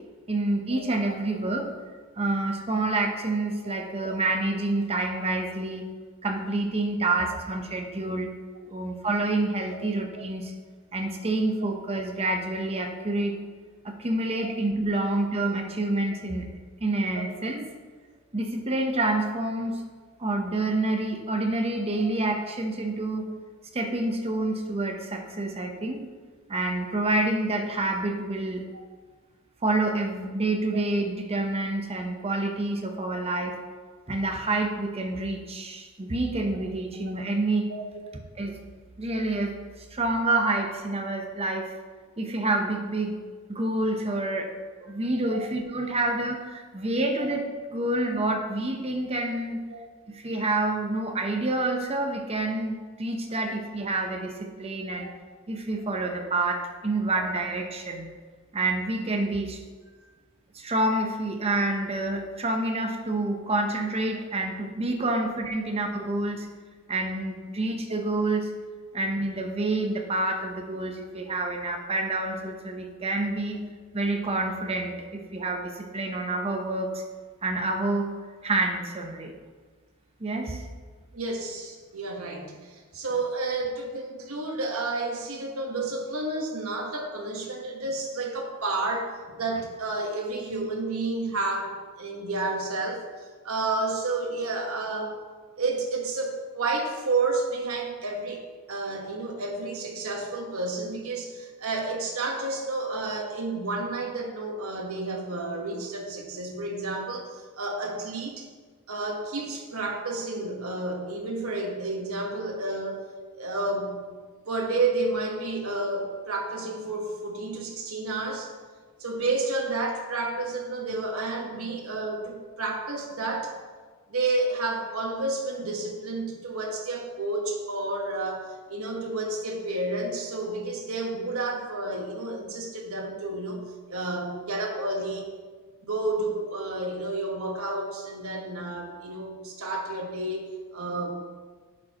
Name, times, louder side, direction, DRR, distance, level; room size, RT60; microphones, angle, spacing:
voice 1, 0.3-1.7 2.2-5.9 6.2-8.3 8.7-10.5 10.9-13.4 13.8-16.5 16.8-17.7 18.3-19.8 20.2-23.3 23.7-26.1 26.5-28.7 29.6-33.6 34.1-37.7 38.4-38.6 39.0-39.6 39.9-41.7 42.2-43.2 43.5-44.5 44.8-49.7 50.1-55.1 55.5-58.1 58.5-59.6 60.5-66.5 66.9-68.5 68.9-73.6 73.9-77.0 77.4-78.1 78.4-79.4 80.2-80.7, right 2 dB, 30° right, 4 dB, 0.8 m, -28 dB
voice 2, 81.1-93.0 93.4-95.2 95.6-108.5 108.9-113.0 113.3-118.5 119.0-123.6 124.1-135.3 135.8-140.5 140.7-141.1, right 2 dB, 80° right, 2 dB, 1.3 m, -31 dB
10.5 x 6.5 x 2.9 m, 1.5 s
head